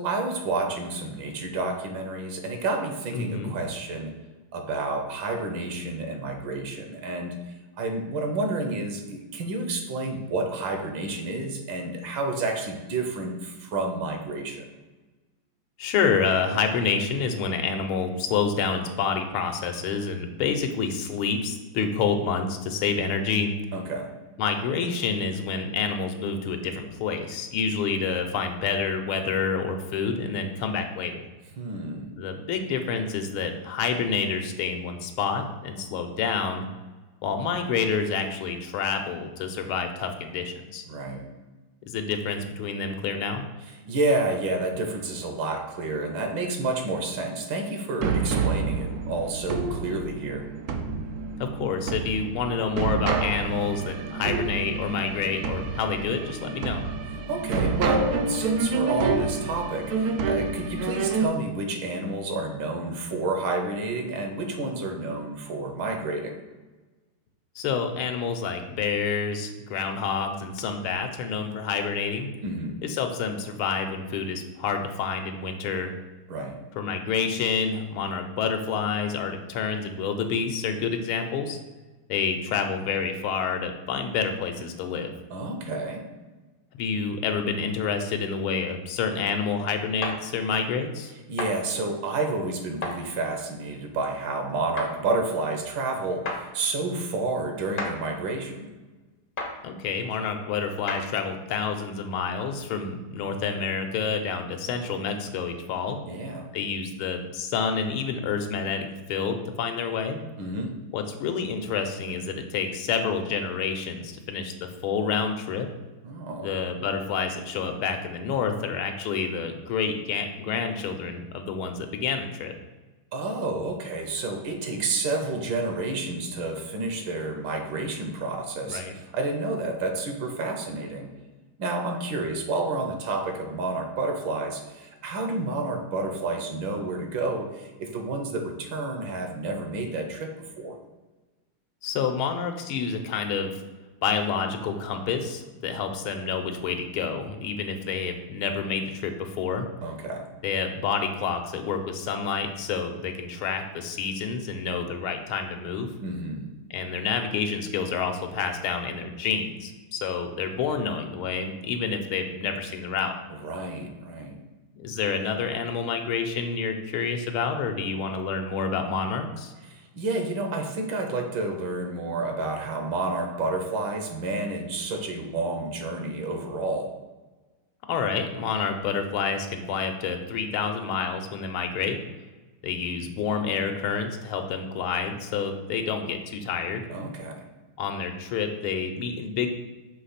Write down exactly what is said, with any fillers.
I was watching some nature documentaries and it got me thinking a Hmm. question about hibernation and migration. And I'm what I'm wondering is, can you explain what hibernation is and how it's actually different from migration? Sure, uh, hibernation is when an animal slows down its body processes and basically sleeps through cold months to save energy. Okay. Migration is when animals move to a different place, usually to find better weather or food, and then come back later. Hmm. The big difference is that hibernators stay in one spot and slow down, while migrators actually travel to survive tough conditions. Right. Is the difference between them clear now? Yeah, yeah, that difference is a lot clearer, and that makes much more sense. Thank you for explaining it all so clearly here. Of course, if you want to know more about animals that hibernate or migrate or how they do it, just let me know. Okay, well, since we're on this topic, uh, could you please tell me which animals are known for hibernating and which ones are known for migrating? So, animals like bears, groundhogs, and some bats are known for hibernating. This Hmm. helps them survive when food is hard to find in winter. Right. For migration, monarch butterflies, Arctic terns, and wildebeests are good examples. They travel very far to find better places to live. Okay. Have you ever been interested in the way a certain animal hibernates or migrates? Yeah, so I've always been really fascinated by how monarch butterflies travel so far during their migration. Okay, monarch butterflies travel thousands of miles from North America down to central Mexico each fall. Yeah. They use the sun and even Earth's magnetic field to find their way. Hmm. What's really interesting is that it takes several generations to finish the full round trip. Oh, The butterflies that show up back in the north are actually the great ga- grandchildren of the ones that began the trip. oh, okay. So it takes several generations to finish their migration process. Right. I didn't know that. That's super fascinating. Now, I'm curious, while we're on the topic of monarch butterflies, how do monarch butterflies know where to go if the ones that return have never made that trip before? So monarchs use a kind of biological compass that helps them know which way to go, even if they have never made the trip before. Okay. They have body clocks that work with sunlight so they can track the seasons and know the right time to move. Hmm. And their navigation skills are also passed down in their genes. So they're born knowing the way, even if they've never seen the route. Right, right. Is there another animal migration you're curious about, or do you want to learn more about monarchs? Yeah, you know, I think I'd like to learn more about how monarch butterflies manage such a long journey overall. All right, monarch butterflies can fly up to three thousand miles when they migrate. They use warm air currents to help them glide so they don't get too tired. Okay. On their trip, they meet in big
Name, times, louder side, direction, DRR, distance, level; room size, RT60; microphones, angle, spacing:
voice 1, 0.0-4.1 4.5-14.7 23.7-24.1 31.6-32.1 40.9-41.3 43.8-50.4 57.3-66.4 72.4-72.8 76.3-76.6 85.3-86.0 91.3-98.7 106.1-106.5 110.4-110.7 116.0-116.5 123.1-131.1 131.6-140.8 149.8-150.3 156.0-156.5 163.3-164.4 169.7-176.9 186.9-187.5, right 2 dB, 70° right, 4 dB, 1.5 m, -30 dB
voice 2, 3.1-3.6 15.8-23.5 24.4-31.2 32.2-36.7 37.2-40.8 41.9-43.4 51.4-56.8 67.6-72.3 72.8-75.9 76.8-81.6 82.1-85.1 86.7-91.1 99.6-106.0 106.5-110.2 110.9-114.5 114.8-115.7 116.4-122.5 128.7-128.9 141.8-143.6 144.0-149.7 150.4-155.9 156.7-163.2 164.7-169.5 177.9-182.0 182.6-186.8 187.8-189.5, left 6 dB, 85° left, 5 dB, 1.6 m, -28 dB
sound 1, 48.0-61.3, right 4 dB, 85° right, 0.8 m, -28 dB
sound 2, 90.0-90.2 91.4-91.5 92.8-93.0 94.8-94.9 96.3-96.4 97.8-97.9 99.4-99.5 100.9-101.0, left 2 dB, 55° left, 0.5 m, -30 dB
5.8 x 3.2 x 5.6 m, 1.2 s
omnidirectional pair, 2.3 m